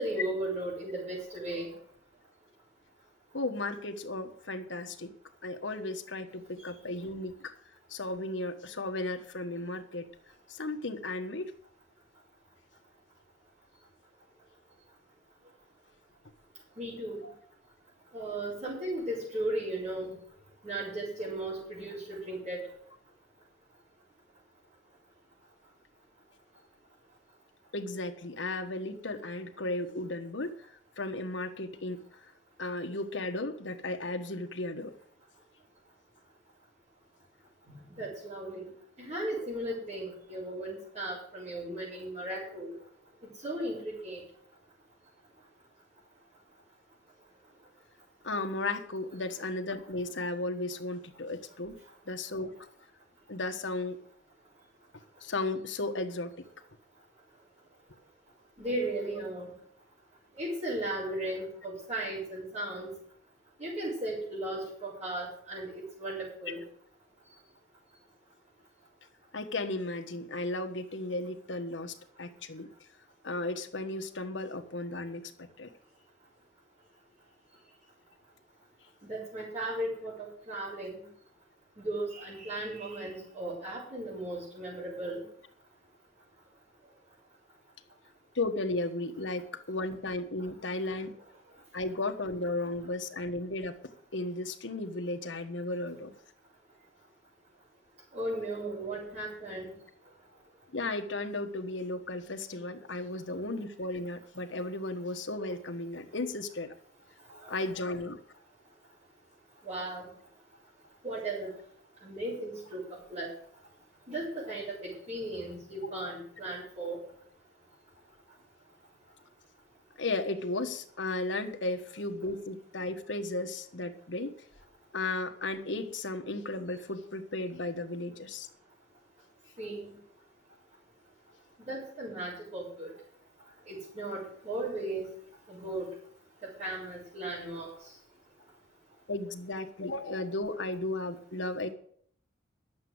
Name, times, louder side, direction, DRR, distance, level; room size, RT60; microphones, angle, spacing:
voice 1, 0.0-1.7 16.8-17.2 18.1-20.1 20.6-22.6 38.0-38.7 39.0-42.7 43.4-44.2 58.6-59.5 60.4-62.9 63.6-66.6 79.0-81.0 81.8-85.2 98.1-99.7 107.3-107.5 109.6-110.1 111.0-111.5 112.0-112.8 113.1-113.3 114.1-117.0 129.6-129.9 131.6-132.9 133.7-135.1 135.5-135.9 136.4-137.9, right 1 dB, 40° right, -10 dB, 4.9 m, -36 dB
voice 2, 3.3-5.1 5.4-7.5 7.9-10.1 10.5-11.5 17.2-17.3 27.7-30.6 31.0-32.0 32.6-34.9 48.2-51.8 52.1-52.5 53.3-54.0 55.2-56.5 69.3-72.7 73.2-75.7 88.3-91.2 91.7-93.8 94.1-96.1 100.7-106.7 107.5-108.2 116.0-116.1 120.0-124.3 124.9-128.5 139.1-141.7, left 2 dB, 85° left, 6 dB, 1.4 m, -35 dB
11.5 x 7.6 x 7.8 m, 0.62 s
head